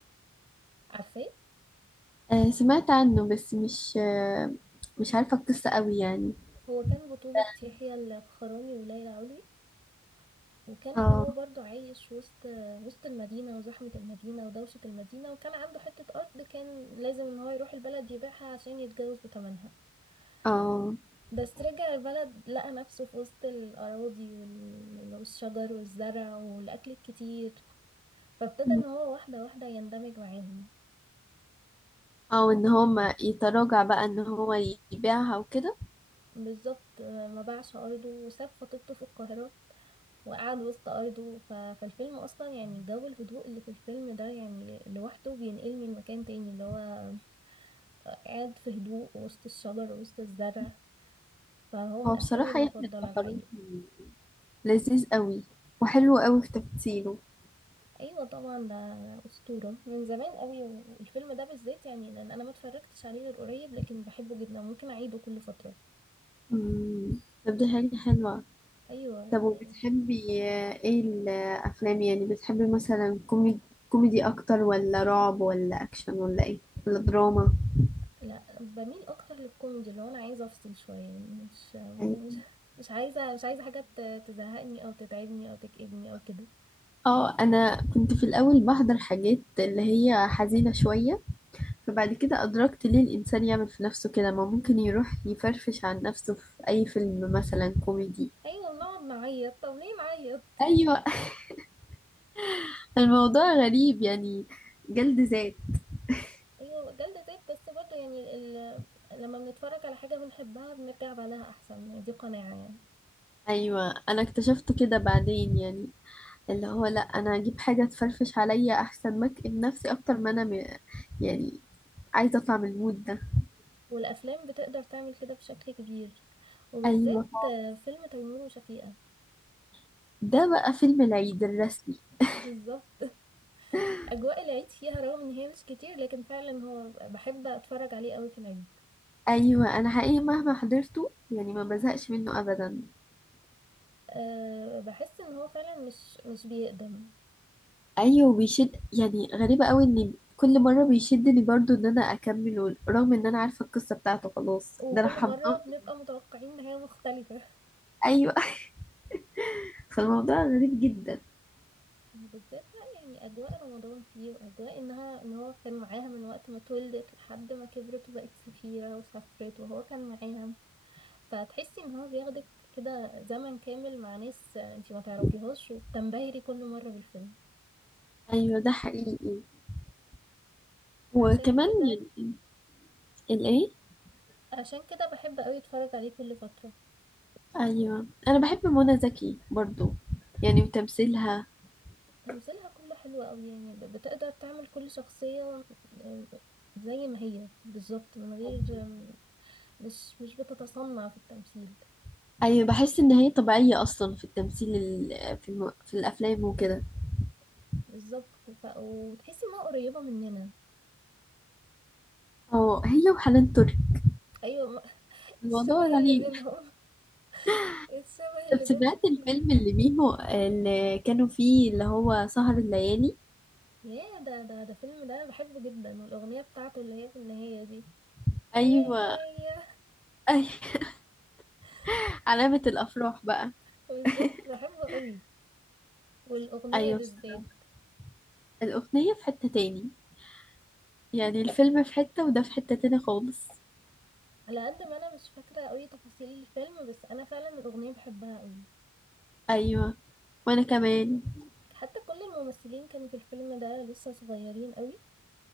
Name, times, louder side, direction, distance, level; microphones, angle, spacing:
voice 1, 0.9-1.3 6.7-9.5 10.7-19.7 20.2-20.4 21.3-27.6 28.4-30.7 36.3-39.5 40.2-47.2 47.5-47.7 48.0-50.8 51.7-53.4 58.0-65.7 68.9-69.7 78.2-82.5 82.8-86.5 98.4-100.4 106.6-112.8 123.9-129.0 132.4-133.2 133.6-133.8 134.1-138.7 144.1-147.1 154.8-157.5 162.1-170.6 170.9-172.5 172.8-177.4 181.2-182.1 184.5-186.7 192.2-196.4 196.8-199.2 199.4-201.8 207.9-210.5 214.4-216.7 217.3-217.6 217.9-219.3 223.8-227.9 228.6-229.7 231.6-232.0 233.9-235.2 236.3-237.5 244.5-248.7 251.7-255.0, right 2 dB, 25° right, 6.0 m, -39 dB
voice 2, 2.3-4.6 5.0-6.3 7.3-7.6 11.0-11.2 20.4-21.0 28.7-28.8 32.3-35.7 52.0-52.7 53.2-53.8 54.6-55.4 55.8-57.2 66.5-68.4 69.3-73.6 73.9-76.6 76.9-77.9 82.0-82.4 87.0-91.2 91.5-98.3 100.6-101.7 102.4-105.8 106.1-106.4 113.5-121.6 122.1-123.4 126.8-127.5 130.2-132.5 133.7-134.1 139.3-142.9 148.0-154.7 154.9-155.6 158.0-158.7 159.1-161.2 175.2-175.3 178.3-179.4 181.1-182.3 183.3-183.7 187.5-191.4 202.4-207.3 207.7-207.8 212.5-214.2 215.4-216.2 217.5-217.9 218.7-223.1 228.3-229.2 230.3-231.0 231.8-233.5 234.0-234.3 234.9-235.0 236.7-237.0 237.3-237.4 238.6-239.9 240.2-240.5 241.1-243.4 249.5-249.9 250.5-251.5, left 1 dB, 5° left, 0.7 m, -25 dB
head